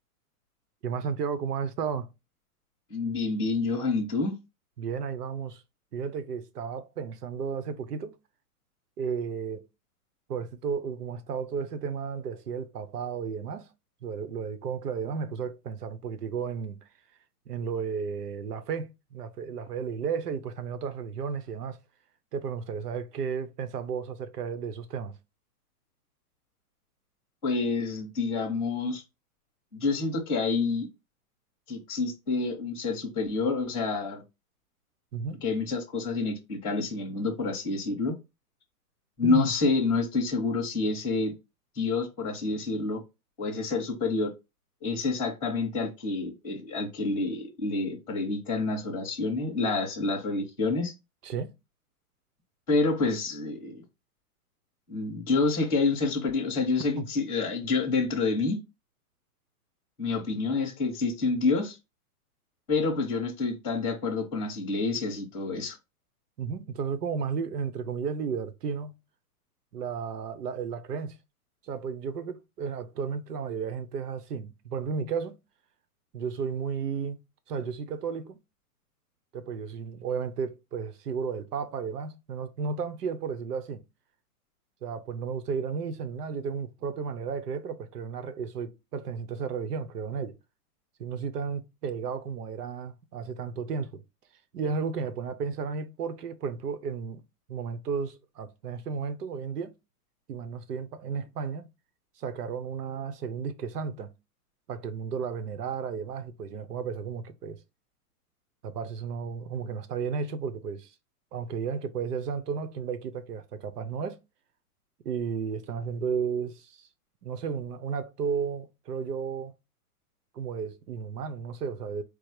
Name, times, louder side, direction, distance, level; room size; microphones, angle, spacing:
voice 1, 0.8-2.1 4.8-5.6 5.9-8.2 9.0-9.7 10.3-13.7 14.0-16.8 17.5-21.8 22.3-25.1 35.1-35.4 39.2-39.5 51.2-51.5 56.9-57.1 66.4-68.9 69.7-71.2 71.7-75.3 76.1-77.2 77.5-78.4 79.3-83.8 84.8-90.3 91.0-94.0 94.5-97.2 97.5-99.7 100.3-101.7 102.2-104.1 104.7-107.6 108.6-110.9 111.3-114.2 115.0-116.9 117.2-119.5 120.3-122.0, right 6 dB, 85° right, 0.9 m, -33 dB
voice 2, 2.9-4.3 27.4-29.0 29.7-30.9 31.7-34.2 35.4-38.1 39.2-41.3 41.7-43.0 43.4-44.3 44.8-50.9 52.7-53.8 54.9-58.6 60.0-61.8 62.7-65.8, left 3 dB, 5° left, 0.9 m, -28 dB
4.6 x 2.0 x 4.7 m
hypercardioid pair, 175°, 45 cm